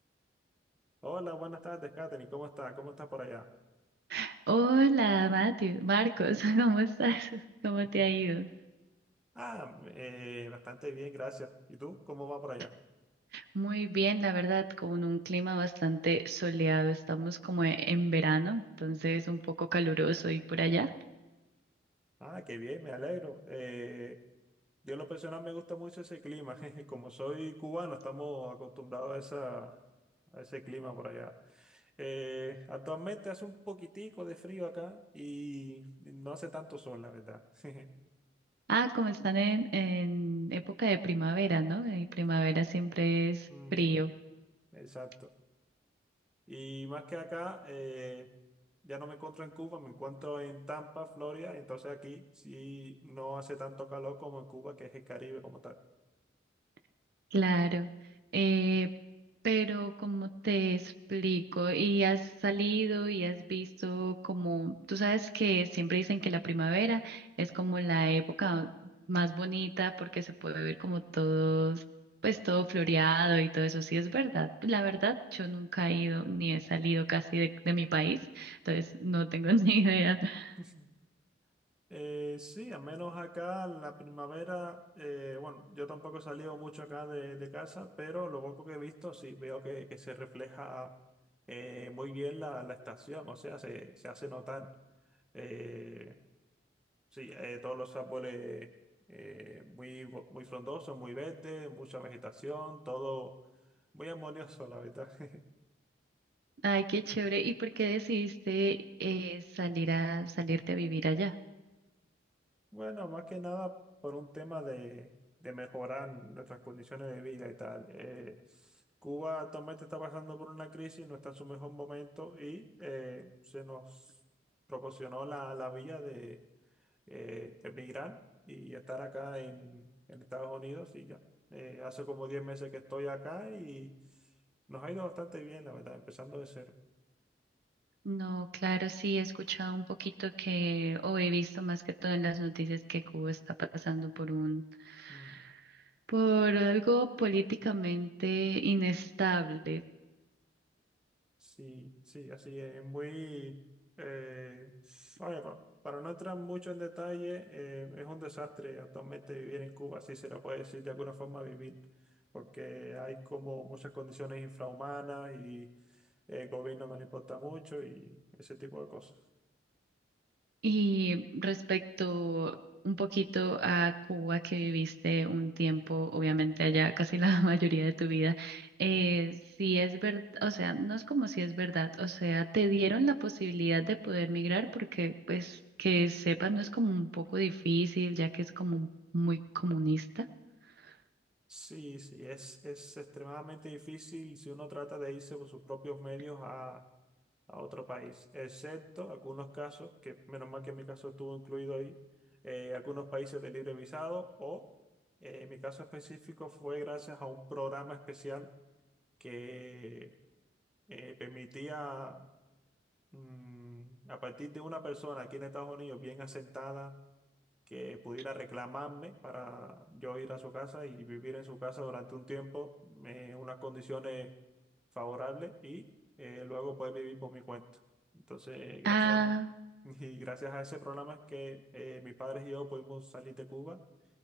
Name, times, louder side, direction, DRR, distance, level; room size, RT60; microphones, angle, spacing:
voice 1, 1.0-3.5 8.0-8.1 9.3-12.7 22.2-24.2 24.8-29.8 30.3-37.9 43.5-44.0 44.7-45.3 46.5-48.3 48.8-55.8 80.6-80.9 81.9-90.9 91.5-94.7 95.3-96.2 97.1-98.7 99.1-103.4 103.9-105.4 112.7-115.1 115.4-118.4 119.0-124.0 124.7-126.4 127.1-128.2 128.5-131.2 131.5-133.9 134.7-136.7 145.1-145.4 151.4-153.6 154.0-155.6 155.8-161.8 162.3-165.7 166.3-169.1 191.5-196.8 197.5-202.0 202.4-204.7 205.2-208.5 209.2-210.1 210.9-212.2 213.1-217.0 217.7-224.3 225.0-225.9 226.2-227.7 228.1-229.2 229.8-233.8, equal, 5° right, 3 dB, 1.1 m, -43 dB
voice 2, 4.1-8.5 13.3-20.9 38.7-44.1 57.3-57.9 58.3-58.9 59.4-68.7 69.1-71.8 72.2-80.6 106.6-111.3 138.0-143.4 143.7-145.5 146.1-149.8 170.6-172.6 172.8-188.9 189.1-190.2 228.8-229.5, right 3 dB, 60° right, 9 dB, 0.7 m, -30 dB
20.0 x 19.5 x 3.5 m, 1.1 s
head